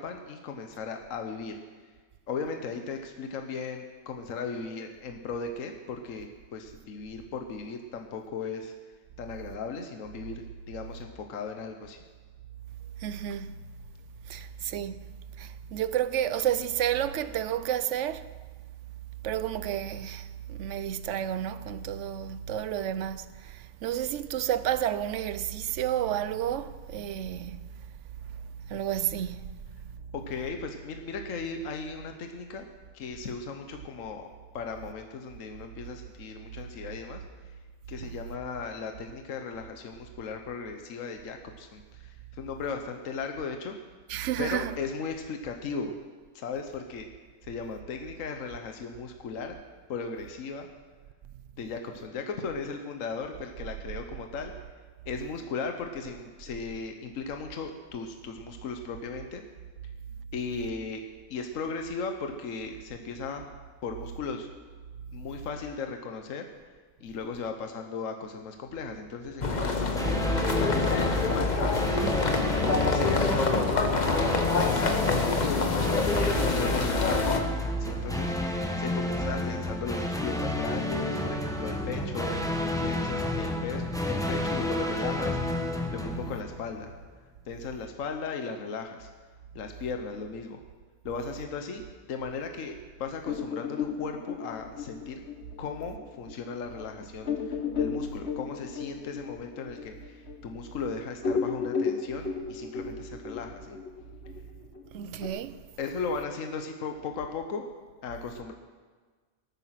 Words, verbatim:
y comenzar a, a vivir. Obviamente ahí te explican bien comenzar a vivir en pro de qué, porque pues vivir por vivir tampoco es tan agradable, sino vivir, digamos, enfocado en algo así. Uh-huh. Sí, yo creo que, o sea, sí sé lo que tengo que hacer, pero como que me distraigo, ¿no? Con todo, todo lo demás. No sé si tú sepas de algún ejercicio o algo, eh, algo así. Ok, pues mira que hay, hay una técnica que se usa mucho como para momentos donde uno empieza a sentir mucha ansiedad y demás, que se llama la técnica de relajación muscular progresiva de Jacobson. Es un nombre bastante largo, de hecho, pero es muy explicativo, ¿sabes? Porque se llama técnica de relajación muscular progresiva de Jacobson. Jacobson es el fundador, el que la creó como tal. Es muscular porque se, se implica mucho tus, tus músculos propiamente. Eh, y es progresiva porque se empieza por músculos muy fácil de reconocer y luego se va pasando a cosas más complejas. Entonces, en tensas la espalda y la relajas, las piernas lo mismo, lo vas haciendo así, de manera que vas acostumbrando tu cuerpo a sentir cómo funciona la relajación del músculo, cómo se siente ese momento en el que tu músculo deja de estar bajo una tensión y simplemente se relaja, ¿sí? Okay. Eso lo van haciendo así poco a poco, a acostumbrar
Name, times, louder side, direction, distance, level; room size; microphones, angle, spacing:
voice 1, 0.0-1.5 2.3-8.7 9.2-12.0 30.1-32.7 32.9-37.2 37.9-43.8 44.4-45.9 46.3-47.1 47.4-49.6 49.9-50.7 51.6-54.5 55.1-59.4 60.3-61.0 61.3-63.5 63.8-64.5 65.1-66.5 67.0-72.0 72.8-73.2 74.6-75.8 76.5-77.4 77.8-78.3 78.8-86.9 87.5-89.1 89.5-90.6 91.0-95.2 95.6-103.8 105.8-107.6 108.0-108.5, left 5 dB, 70° left, 1.3 m, -37 dB
voice 2, 13.0-13.5 14.3-15.0 15.4-18.3 19.2-27.7 28.7-29.5 44.1-44.7 104.9-105.6, right 10 dB, 65° right, 0.9 m, -31 dB
sound 1, 69.4-77.4, left 3 dB, 35° left, 1.1 m, -26 dB
sound 2, 69.9-87.0, left 1 dB, 5° left, 1.1 m, -30 dB
sound 3, 93.2-96.3 96.8-96.9 97.2-100.8 101.1-105.3, left 6 dB, 50° left, 1.3 m, -33 dB
19.0 x 9.3 x 5.8 m
omnidirectional pair, 1.4 m